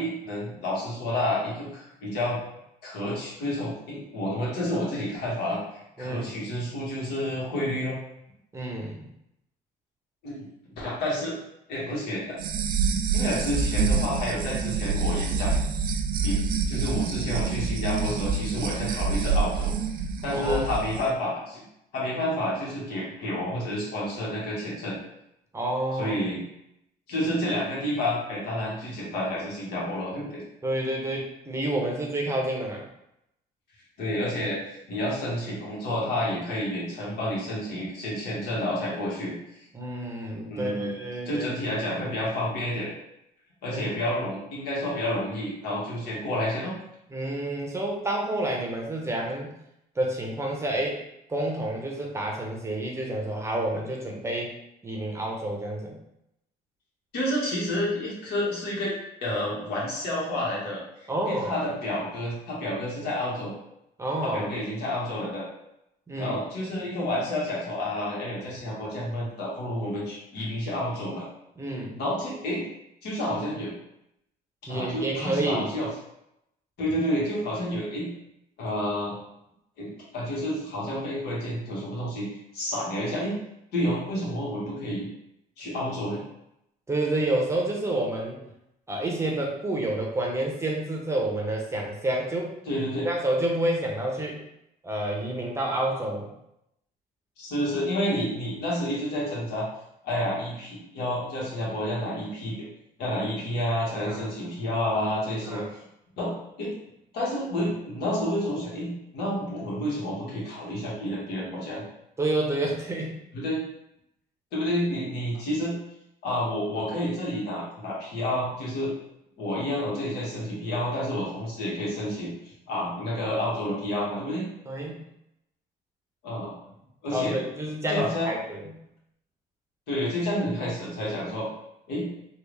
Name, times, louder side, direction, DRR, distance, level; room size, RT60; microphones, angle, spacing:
voice 1, 0.0-2.4 2.8-8.0 10.2-10.4 10.8-11.4 11.7-12.4 13.1-15.6 16.2-16.4 16.7-19.7 20.2-21.6 21.9-25.0 25.9-26.4 27.1-30.4 34.0-39.6 40.5-40.9 41.2-42.9 43.6-46.7 57.1-58.9 59.2-63.6 64.2-65.5 66.2-71.3 72.0-72.6 73.0-73.7 74.7-75.9 76.8-78.1 78.6-79.1 79.8-82.3 82.5-83.3 83.7-85.1 85.6-86.2 92.7-93.1 97.4-99.7 100.0-102.5 103.0-105.6 106.2-106.7 107.1-111.8 113.3-113.6 114.5-115.8 116.2-118.9 119.4-124.5 126.2-126.5 127.0-127.4 127.9-128.3 129.9-131.5 131.9-132.1, left 1 dB, 75° left, -5 dB, 1.4 m, -29 dB
voice 2, 6.0-6.3 8.5-9.1 20.3-20.6 25.5-26.2 30.6-32.8 39.7-41.5 43.7-44.0 47.1-49.5 50.0-51.0 51.3-54.5 54.8-56.0 61.1-61.5 64.0-64.4 66.1-66.4 71.6-72.0 74.7-75.7 86.9-88.4 88.9-92.5 93.0-94.4 94.8-96.3 104.0-104.2 105.4-105.7 112.2-113.2 124.7-125.0 127.1-128.6, right 1 dB, 15° right, -1 dB, 0.7 m, -29 dB
sound 1, 12.4-21.0, right 5 dB, 65° right, 0.4 m, -27 dB
3.4 x 2.4 x 3.2 m, 0.81 s
cardioid pair, 110°, 17 cm